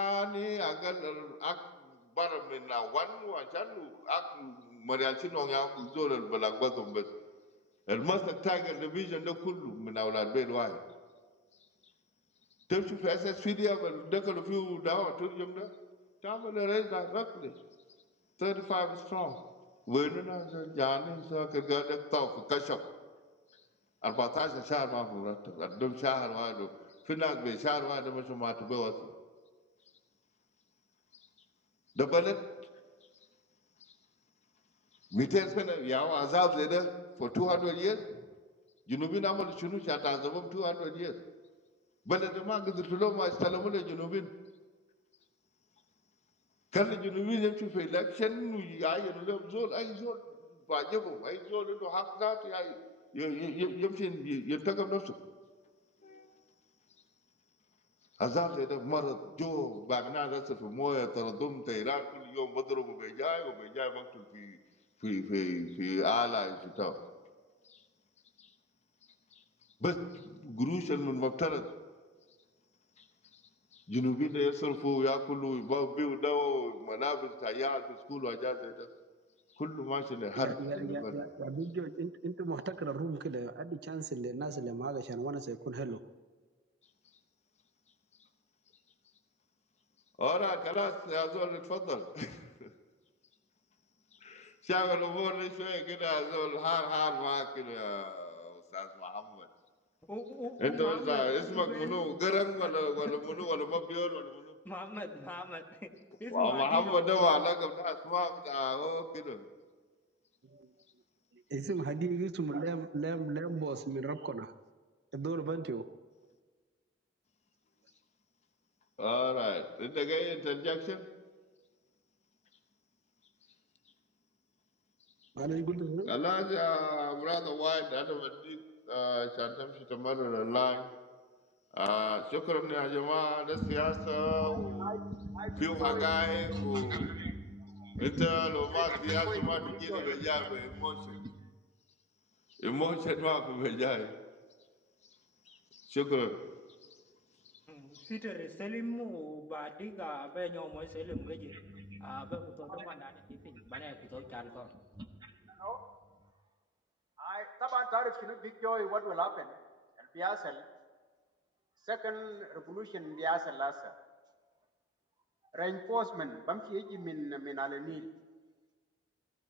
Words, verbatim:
ni agan akbar menawan wajanu ak mariachin ongya kuzol balagba tombes الماستر تاجر ديفيجن ده كله من اولاد بيت واحد تمشي في اس اس في دي دخلوا فيه دعوه ترجم ده تعمل رئيس دايركتلي thirty-five strong ويننا جاني ساكر قاعد طاف كشف أربعة عشر شهر ما في مرتب قدم شهر واحد في ناس بشهر واحد مش ما تبوس ده بلد مئتين سنة ياو عذاب زيادة for two hundred years جنوبين عمل شنو شاط عذابهم two hundred years بلد ما قدر تلو ما استلموا لجنوبين كان الجنوبين يمشي في election ويعين لهم زول أي زول واجبهم أي زول إنه حق ذاته يمشي ينتقم نفسه عذاب زيادة مرض جو بعدنا رأس في موية تردم تيران كل يوم بضربوا بيجاي وبيجاي مقتل في في في في أعلى في تاو بس قروش المفترض جنوبين يصرفوا ياكلوا يباو بيو دواء منابر تايات سكول وحاجات زي ده كله ماشي لحرب يا بيجو انت انت محتكر الروم كده ادي تشانس للناس اللي معاك عشان وانا سيكون حلو ورا خلاص يا زول اتفضل شاغل الامور لي شويه كده يا زول حال حال معاك كده يا استاذ محمد انت اسمك منو قرن ولا ولا منو ولا مبيور ولا منو محمد محمد محمد ده علاقه بتاع اسماء بتاع كده اسم حديث اسمه لام لام لام بوس من ربكنا الدور بنتيو alright انت جاي انترجكشن انا قلت الله يا brother وايد انا بديك عشان تمشي تمرر اللاين شكرا يا جماعه ده سياسه وفيه حقائق انت لو ما سياسه ما تجي بجاي بايموشن ايموشن ما في بجاي شكرا Peter Selim وبعديك بين يوم ما سلم بيجي بقول ده ما نادي تيجي بنا كتير كان كون I طبعا تعرف شنو big joy what will happen البياسل second revolution بياسل لاسا reinforcement بمشي يجي من من على النيل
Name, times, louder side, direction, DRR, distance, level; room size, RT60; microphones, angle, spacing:
voice 1, 0.0-1.6 2.2-7.0 7.9-10.8 12.7-15.7 16.2-17.5 18.4-19.3 19.9-22.8 24.0-26.7 27.0-28.9 32.0-32.4 35.1-36.9 37.2-38.0 38.9-41.1 42.1-44.3 46.7-50.2 50.7-52.8 53.1-55.1 56.0-56.3 58.2-64.6 65.0-66.9 69.8-71.6 73.9-78.9 79.6-81.1 90.2-92.7 94.2-99.5 100.6-104.5 106.3-109.4 119.0-121.0 126.1-128.6 128.9-130.9 131.7-135.0 135.6-137.1 138.0-141.1 142.6-144.1 145.5-146.4 147.9-148.1, left 2 dB, 35° left, 7 dB, 0.9 m, -33 dB
voice 2, 80.4-86.0 110.4-110.7 111.3-114.5 115.1-115.9 125.3-126.2, right 3 dB, 60° right, 13 dB, 0.5 m, -36 dB
voice 3, 100.1-102.0 102.6-102.7 103.0-103.1 104.6-105.9 106.2-107.3 147.7-151.5 152.0-154.7, left 1 dB, 10° left, 3 dB, 1.1 m, -42 dB
voice 4, 133.6-140.5 140.7-141.3 151.1-152.3 152.8-152.9 153.7-153.8 155.0-155.1 155.5-155.8 157.2-159.5 160.0-160.6 161.9-163.9 165.5-168.0, right 2 dB, 25° right, 7 dB, 0.8 m, -37 dB
15.5 x 15.5 x 4.4 m, 1.4 s
head